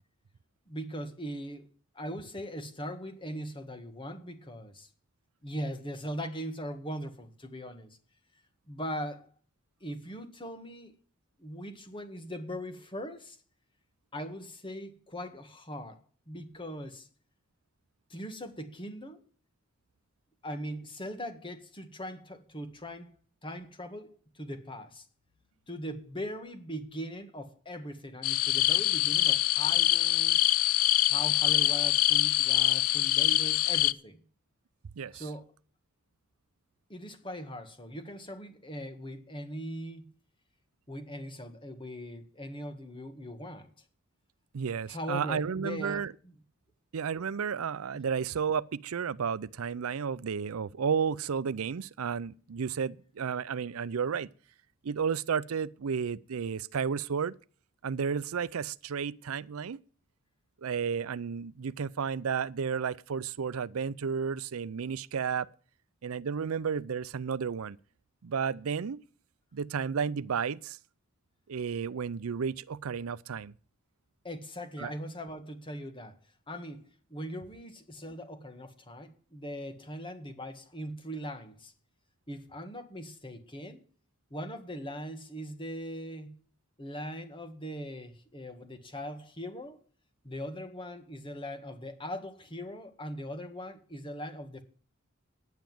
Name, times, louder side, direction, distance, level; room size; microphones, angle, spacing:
voice 1, 0.7-1.7 2.0-4.9 5.4-8.0 8.7-9.3 9.8-10.9 11.4-13.4 14.1-17.1 18.1-19.2 20.4-23.2 23.4-25.1 25.7-30.4 31.0-34.2 35.1-35.5 36.9-40.1 40.9-43.7 44.9-46.0 74.2-76.2 76.5-76.8 77.1-81.7 82.3-83.8 84.3-86.3 86.8-89.8 90.2-94.6, equal, 25° left, 1.7 m, -40 dB
sound 1, 28.2-33.9, left 15 dB, 90° left, 0.5 m, -24 dB
voice 2, 44.5-46.1 46.9-54.3 54.8-57.3 57.8-59.8 60.6-65.5 66.0-67.8 68.2-69.0 69.5-70.8 71.5-73.5 74.8-74.9, right 6 dB, 85° right, 0.5 m, -32 dB
10.5 x 9.2 x 7.7 m
head